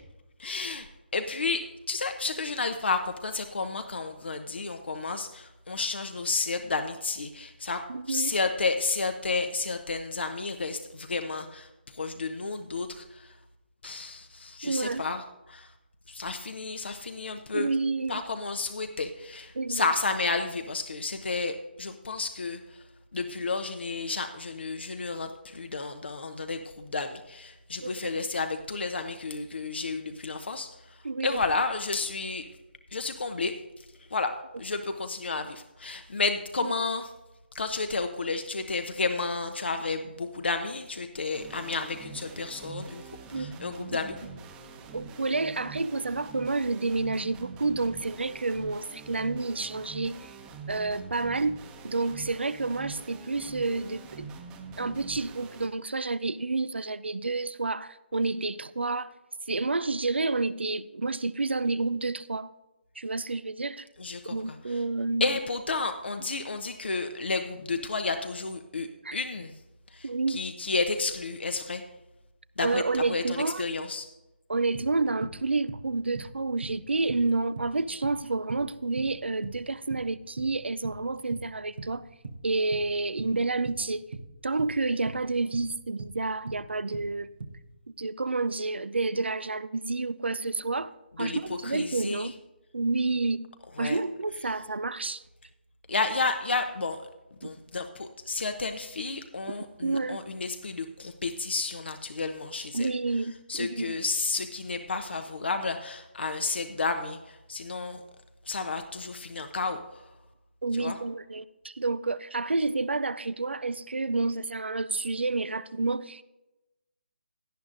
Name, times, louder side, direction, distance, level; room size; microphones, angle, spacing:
voice 1, 0.4-0.9 1.1-7.8 8.1-13.3 13.8-15.2 15.5-15.7 16.1-17.7 18.1-22.6 23.1-30.7 31.2-32.4 32.9-33.5 34.1-34.3 34.6-37.1 37.5-43.0 43.3-44.1 64.0-64.3 65.2-69.5 69.9-71.8 72.6-74.1 91.2-92.3 93.8-94.0 95.9-97.0 97.4-102.9 103.5-108.0 108.5-110.0 110.7-111.0, left 3 dB, 70° left, 0.9 m, -31 dB
voice 2, 7.9-8.4 14.6-15.1 17.5-18.2 19.5-19.9 27.8-28.1 31.0-31.4 36.6-36.7 43.3-43.6 43.9-44.0 44.9-50.3 50.7-54.3 54.8-59.1 59.5-62.5 63.0-63.9 64.2-65.4 69.0-69.2 70.0-70.4 72.6-73.8 74.5-82.1 82.4-84.1 84.4-87.3 88.0-92.4 92.7-93.5 93.8-95.2 97.4-97.5 99.8-100.2 102.6-104.0 110.6-116.2, right 3 dB, 80° right, 0.5 m, -29 dB
sound 1, 41.3-55.7, right 4 dB, 15° right, 1.0 m, -44 dB
sound 2, 74.7-81.1 81.3-87.6, right 3 dB, 60° right, 1.3 m, -41 dB
17.0 x 10.5 x 2.6 m
figure-of-eight pair, 145°, 6 cm